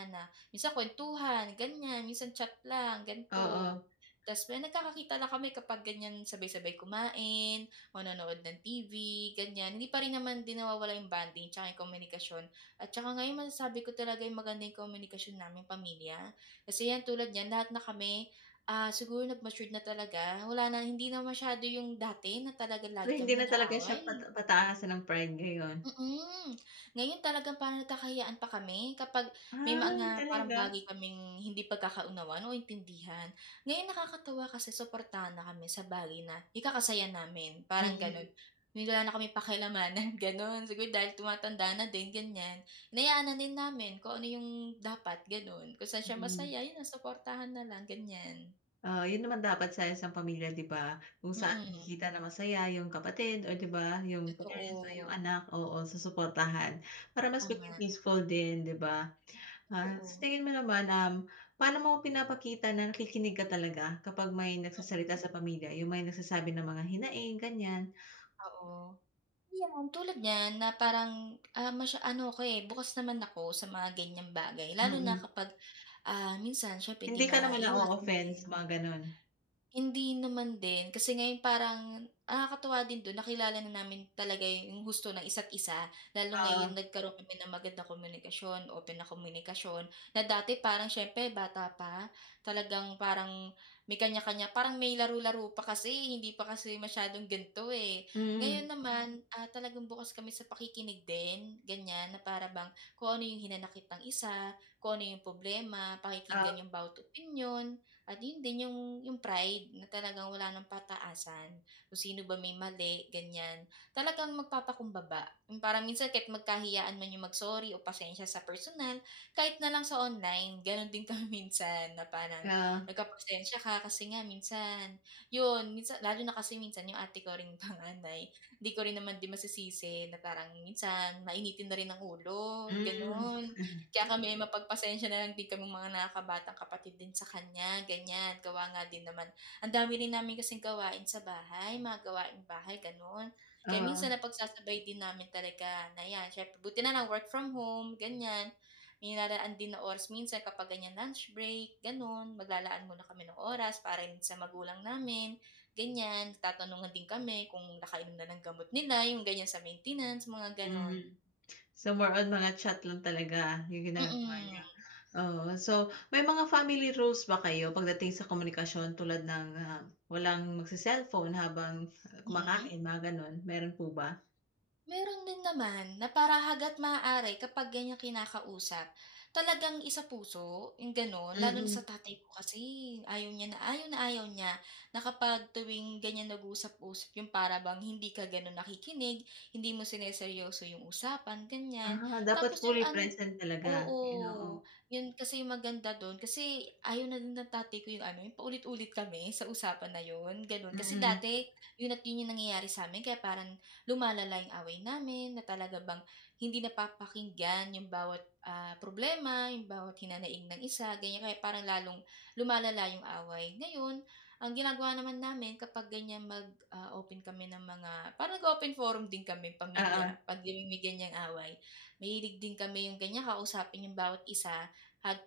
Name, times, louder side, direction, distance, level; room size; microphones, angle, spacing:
voice 1, 0.0-3.7 4.3-24.2 25.8-48.5 51.3-52.1 54.4-55.1 57.4-57.8 59.8-60.2 64.8-64.9 68.4-69.0 69.5-78.5 79.0-79.1 79.7-106.9 107.1-128.3 128.6-161.1 164.0-164.7 172.3-172.7 174.9-192.2 192.5-193.1 193.6-225.2, right 2 dB, 25° right, 0.8 m, -39 dB
voice 2, 3.3-3.8 23.0-25.8 29.5-30.7 37.8-38.2 46.2-46.5 48.8-68.3 74.8-75.2 77.1-79.1 86.3-86.7 98.1-98.6 106.3-106.5 122.4-122.9 132.7-133.2 133.6-133.8 143.6-144.1 160.6-161.0 161.5-174.2 181.3-181.8 191.8-194.6 200.7-201.2 219.7-220.1, left 2 dB, 40° left, 1.0 m, -35 dB
7.0 x 2.9 x 5.9 m
head